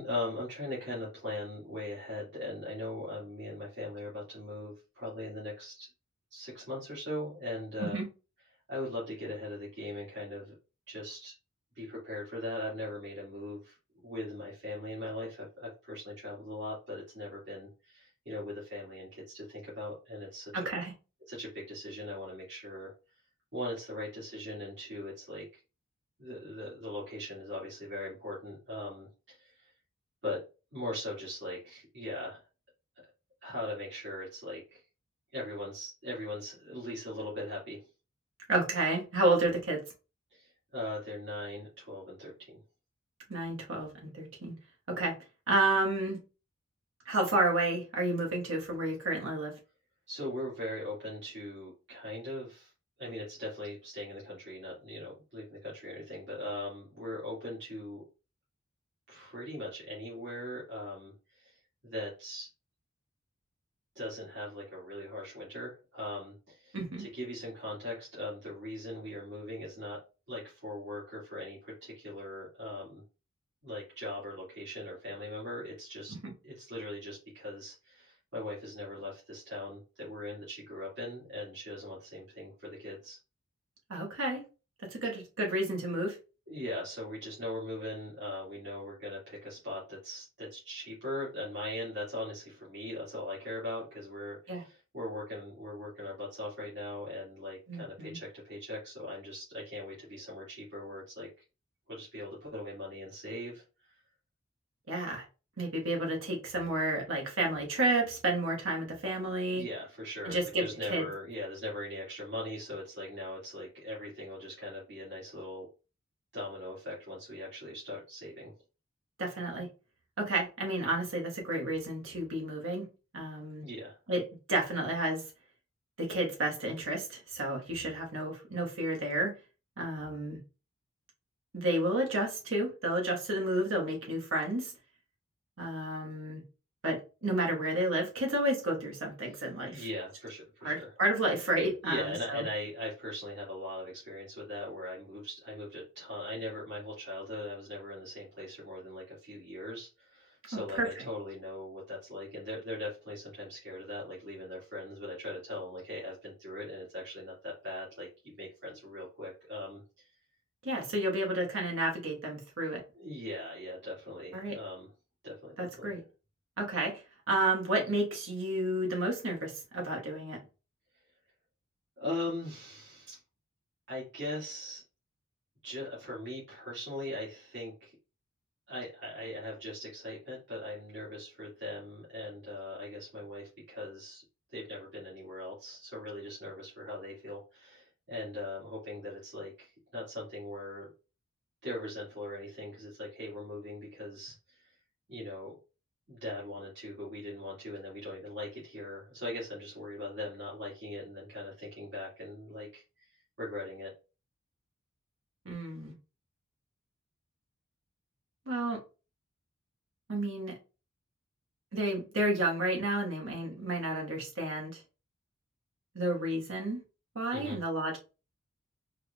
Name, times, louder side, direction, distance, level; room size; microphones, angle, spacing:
voice 1, 0.0-5.9 6.3-7.9 8.7-10.5 10.9-11.3 11.8-13.8 14.0-20.6 21.3-22.9 23.5-25.5 26.2-29.7 30.2-30.4 30.7-32.5 33.4-34.8 35.3-37.8 40.3-42.5 50.1-52.7 53.0-58.0 59.1-62.5 63.9-70.0 70.3-73.0 73.6-76.2 76.4-83.2 86.5-101.3 101.9-104.0 109.6-115.7 116.3-118.5 123.6-124.0 139.3-140.9 141.8-158.1 158.4-160.1 162.9-164.9 165.2-165.9 172.0-173.2 173.9-174.8 175.6-177.9 178.7-184.2 184.5-190.9 191.6-194.7 195.1-195.5 196.1-203.1 203.4-203.9 217.3-217.6, left 1 dB, 60° right, 2.1 m, -40 dB
voice 2, 20.5-20.9 38.5-39.8 43.3-44.5 44.9-45.1 45.5-46.2 47.1-49.5 66.7-67.0 76.2-76.3 83.9-84.4 84.9-86.2 94.5-94.6 97.7-98.2 104.9-105.2 105.6-109.6 110.2-111.1 119.2-119.7 120.2-122.8 123.1-123.6 124.1-124.2 124.5-125.2 126.0-129.3 129.8-130.4 131.5-134.7 135.6-136.4 136.8-139.8 140.6-142.4 150.7-151.0 160.6-162.8 164.3-164.5 165.6-166.0 166.6-167.0 167.3-170.4 205.4-205.9 208.5-208.8 210.1-210.5 211.7-214.8 215.9-216.8 217.1-218.0, right 1 dB, 85° right, 1.3 m, -31 dB
4.6 x 3.3 x 2.3 m
head